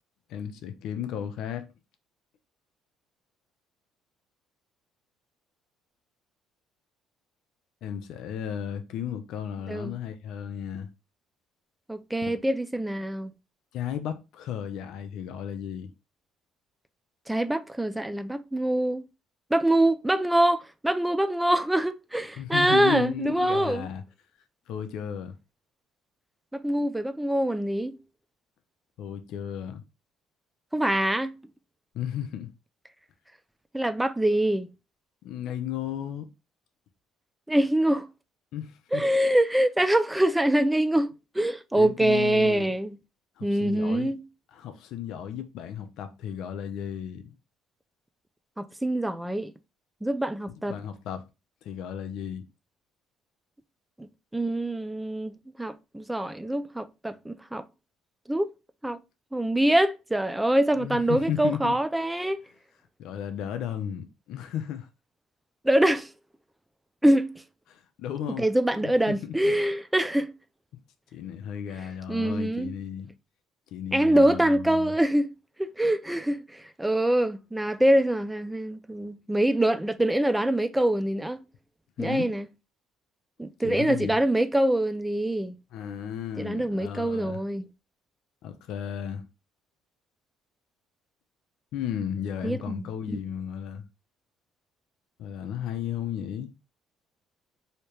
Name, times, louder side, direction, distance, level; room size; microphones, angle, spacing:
voice 1, 0.3-1.7 7.8-10.9 12.3-12.4 13.7-15.9 22.4-24.0 24.7-25.4 29.0-29.8 31.9-32.5 35.2-36.3 38.5-39.0 41.8-42.7 43.4-44.1 44.5-47.4 50.5-51.2 51.6-52.5 60.7-61.7 63.0-64.9 67.7-68.5 68.8-69.5 71.1-73.1 73.7-74.9 82.0-82.3 83.6-84.2 85.7-87.4 88.4-89.3 91.7-93.8 95.2-96.5, left 9 dB, 70° left, 0.5 m, -34 dB
voice 2, 11.9-13.3 17.3-19.0 19.5-23.9 26.6-28.0 30.7-31.3 33.7-34.7 37.5-38.1 38.9-43.0 43.4-44.2 48.6-49.5 50.0-50.8 54.3-57.6 58.3-58.5 58.8-59.0 59.3-62.4 65.6-66.1 67.0-67.3 68.4-70.3 72.1-72.7 73.9-75.3 75.6-81.4 82.0-82.5 83.4-85.6 86.4-87.7 92.4-93.2, right 1 dB, 5° right, 0.3 m, -24 dB
3.2 x 2.8 x 3.0 m
cardioid pair, 95°, 0 cm